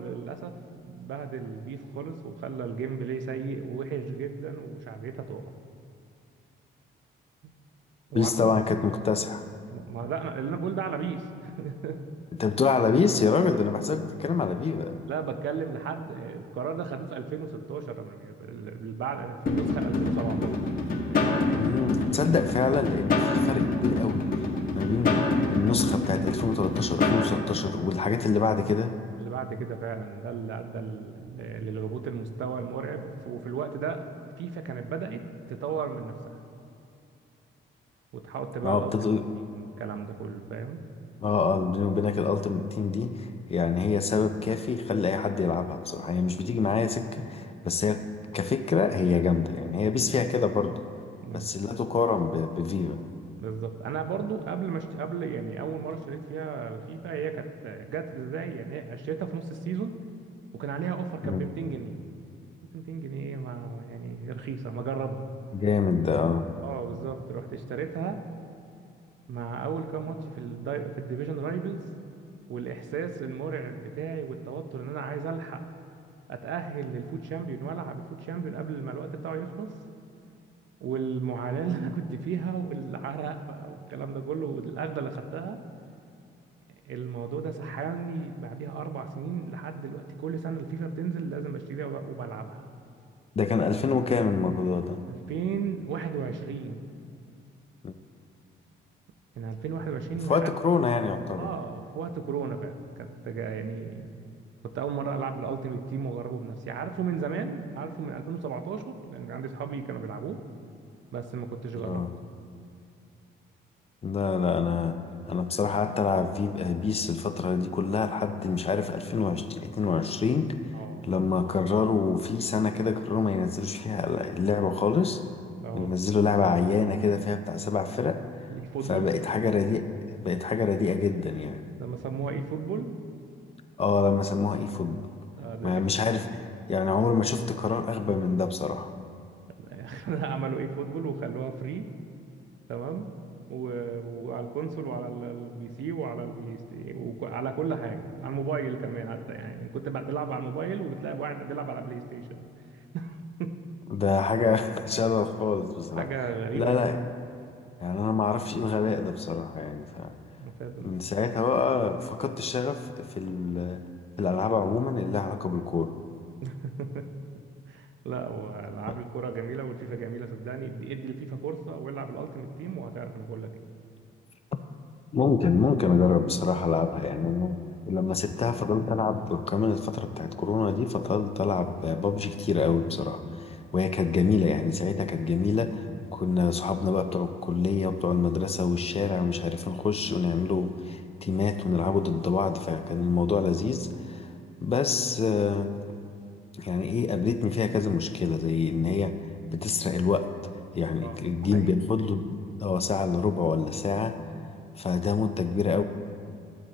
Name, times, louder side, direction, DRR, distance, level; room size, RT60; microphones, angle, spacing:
voice 1, 0.0-5.5 7.4-7.5 8.1-8.5 9.7-12.0 13.4-13.6 15.1-20.6 21.1-21.5 29.2-34.0 34.4-35.2 35.5-36.4 38.1-38.9 39.4-40.8 51.2-51.5 53.4-60.0 60.5-62.0 62.7-65.2 66.6-68.2 69.3-71.9 72.5-75.6 76.3-79.7 80.8-85.6 86.9-92.7 95.1-96.8 99.4-100.5 101.4-104.1 104.6-110.4 111.1-112.1 120.7-121.1 125.6-125.9 128.5-129.1 131.7-133.0 135.3-135.9 136.2-136.4 139.6-141.9 142.7-143.1 143.5-152.5 152.9-153.6 156.0-156.8 160.3-160.9 166.4-167.0 167.7-173.5 201.0-201.2 201.5-201.7, right 6 dB, 70° right, 8 dB, 0.7 m, -34 dB
voice 2, 8.1-9.4 12.4-15.0 21.5-24.3 24.7-29.0 38.6-39.2 41.2-48.1 48.3-50.8 51.3-53.0 61.2-61.5 65.5-66.5 93.4-95.0 97.8-97.9 100.3-101.5 111.7-112.1 114.0-115.0 115.3-120.6 121.0-125.2 125.7-128.5 128.9-129.8 130.1-131.6 133.8-135.0 135.6-138.9 153.9-156.1 156.5-157.0 157.8-160.1 160.8-163.8 164.2-166.0 175.1-177.6 177.9-194.3 194.6-195.7 196.6-199.2 199.5-200.3 200.7-202.2 202.6-204.2 204.7-205.8, left 5 dB, 30° left, 10 dB, 0.5 m, -26 dB
sound 1, 19.5-27.3, left 3 dB, 45° left, 1.4 m, -26 dB
13.5 x 7.7 x 2.9 m, 2.6 s
cardioid pair, 90°, 20 cm